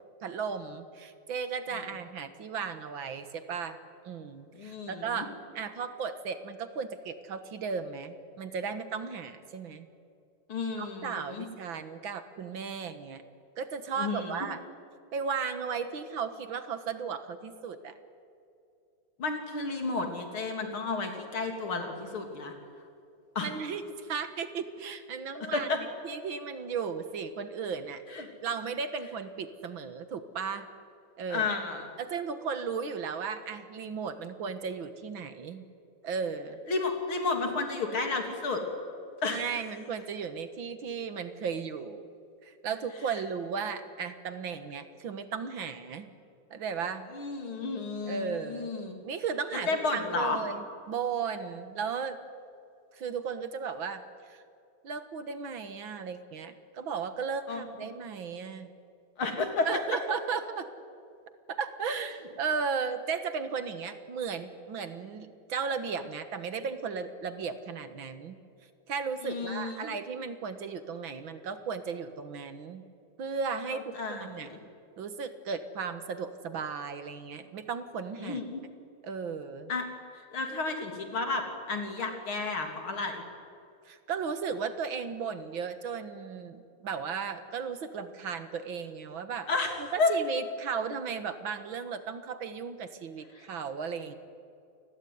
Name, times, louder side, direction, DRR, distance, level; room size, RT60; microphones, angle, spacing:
voice 1, 0.2-3.8 4.0-9.9 10.8-13.2 13.6-14.6 15.1-18.0 23.4-28.0 28.4-30.7 31.2-31.5 32.0-35.6 36.0-36.6 39.3-42.1 42.4-46.1 46.5-47.1 48.1-48.7 49.0-52.2 52.9-54.4 54.8-58.7 59.7-60.7 61.5-68.4 68.9-72.9 73.2-73.9 74.2-74.5 75.0-78.4 79.0-79.7 83.9-89.5 89.8-94.2, right 6 dB, 65° right, 10 dB, 2.2 m, -35 dB
voice 2, 4.5-5.3 10.5-11.5 14.0-14.5 19.2-22.5 23.4-23.5 25.4-25.8 28.1-28.3 31.3-31.9 36.7-38.6 39.2-39.5 47.1-49.0 49.7-50.4 57.5-57.6 59.2-60.0 69.2-69.9 73.7-74.6 78.2-78.6 79.7-79.8 80.3-83.2 89.5-90.2 93.3-93.5, left 3 dB, 70° left, 4 dB, 4.1 m, -32 dB
28.5 x 21.0 x 9.5 m, 2.5 s
omnidirectional pair, 2.3 m